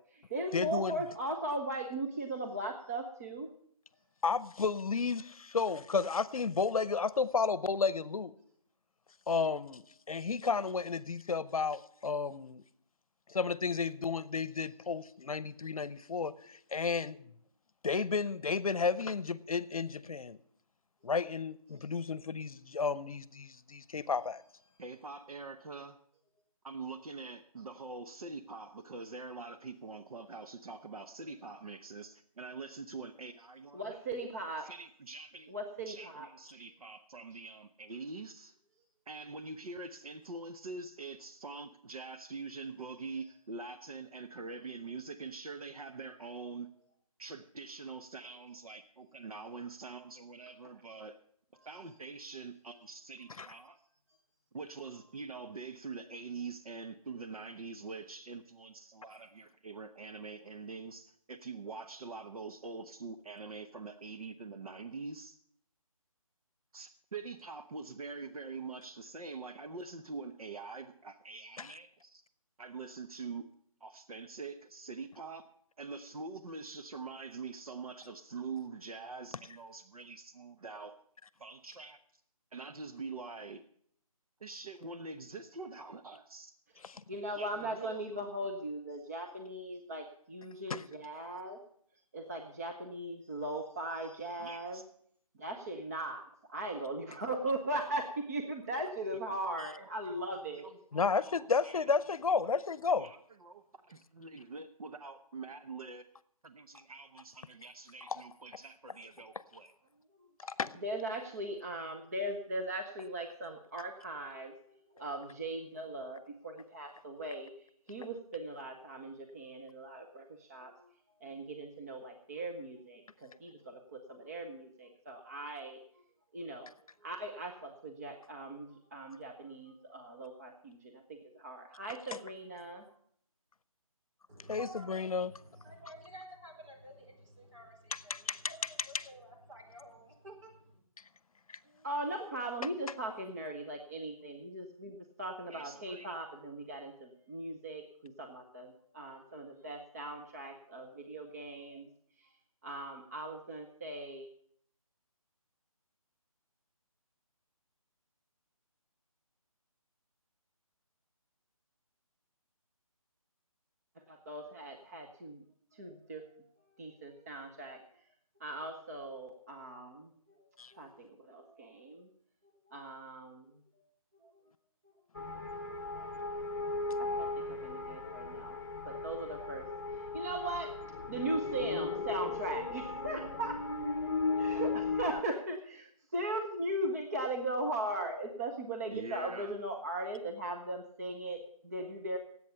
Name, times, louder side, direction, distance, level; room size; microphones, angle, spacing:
voice 1, 0.0-3.5 33.7-34.7 35.5-36.7 87.1-91.6 92.1-94.8 95.4-96.2 96.5-100.7 110.8-117.5 117.9-120.7 121.2-125.8 126.3-126.7 127.0-132.9 141.8-151.9 152.6-154.3 164.1-165.4 165.7-166.2 166.8-167.8 168.4-170.1 170.7-172.1 172.7-173.5 176.0-176.1 177.0-179.7 180.1-180.7 181.1-183.6 184.4-192.2, right 1 dB, 25° right, 0.9 m, -39 dB
voice 2, 0.5-1.0 4.2-8.3 9.3-12.6 13.3-17.3 17.8-20.4 21.0-24.4 53.4-53.5 71.6-71.7 86.8-87.0 90.7-90.8 100.9-103.1 108.1-108.2 110.4-110.8 134.5-135.3 137.9-138.4 141.5-141.6 170.6-170.7, left 5 dB, 70° left, 0.7 m, -32 dB
voice 3, 24.8-26.0 26.6-33.9 34.6-35.5 35.9-38.5 39.1-46.7 47.2-51.2 51.6-53.8 54.5-65.4 66.7-72.2 72.6-73.5 73.8-75.5 75.8-81.0 81.4-82.0 82.5-83.6 84.4-86.5 87.4-88.2 94.4-94.8 99.8-101.9 103.0-106.0 106.4-109.7 144.8-144.9 145.5-146.2 188.9-189.5, right 4 dB, 75° right, 1.0 m, -45 dB
voice 4, 134.3-140.8, equal, 55° right, 4.4 m, -52 dB
sound 1, 175.1-185.2, left 3 dB, 35° left, 0.9 m, -36 dB
17.5 x 8.4 x 5.7 m
figure-of-eight pair, 170°, 19 cm